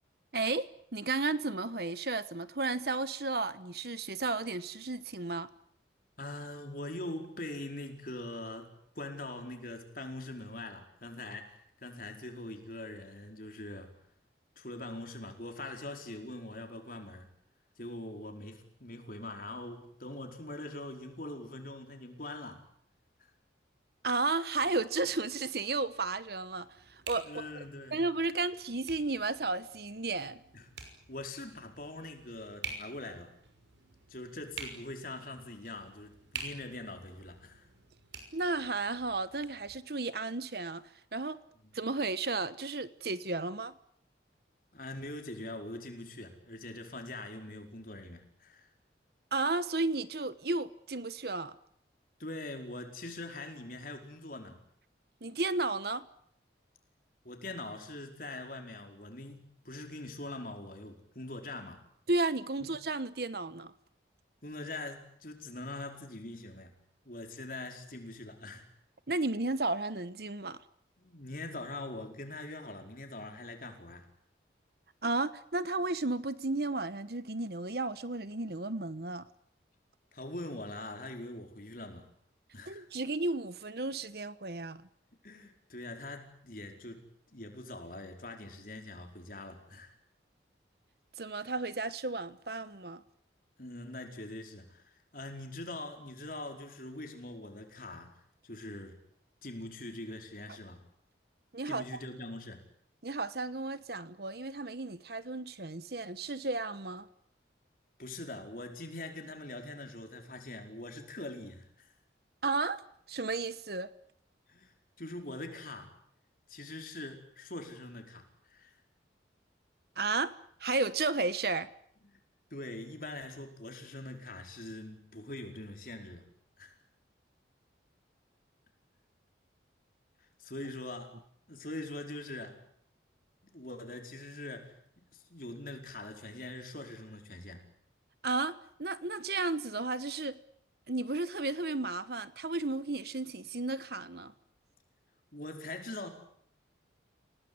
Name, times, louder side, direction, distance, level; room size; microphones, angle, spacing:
voice 1, 0.3-0.7 0.9-5.5 24.0-26.7 27.1-27.4 27.9-30.4 38.3-40.8 41.1-41.4 41.7-43.7 49.3-51.5 55.2-56.1 62.1-63.7 69.1-70.6 75.0-79.2 82.7-84.8 91.2-93.0 101.5-101.8 103.0-107.1 112.4-112.8 113.1-113.9 120.0-121.7 138.2-140.4 140.9-144.3, right 3 dB, 55° right, 1.2 m, -33 dB
voice 2, 6.2-14.0 14.6-17.3 17.8-22.6 27.2-28.0 30.5-30.7 31.1-33.3 34.1-37.7 41.6-41.8 44.7-48.7 52.2-54.6 57.2-61.8 62.6-62.7 64.4-66.7 67.0-68.7 71.0-74.0 80.1-82.1 82.5-82.8 85.2-87.0 87.3-89.9 93.6-98.1 98.4-99.0 99.4-100.8 101.6-102.6 108.0-111.9 114.5-115.9 116.5-118.8 122.0-122.1 122.5-126.3 126.6-126.7 130.4-131.2 131.5-132.6 133.4-134.8 135.1-137.6 145.3-146.1, left 2 dB, 50° left, 4.8 m, -43 dB
sound 1, 24.6-39.8, right 5 dB, 85° right, 6.2 m, -49 dB
28.5 x 18.5 x 9.7 m
head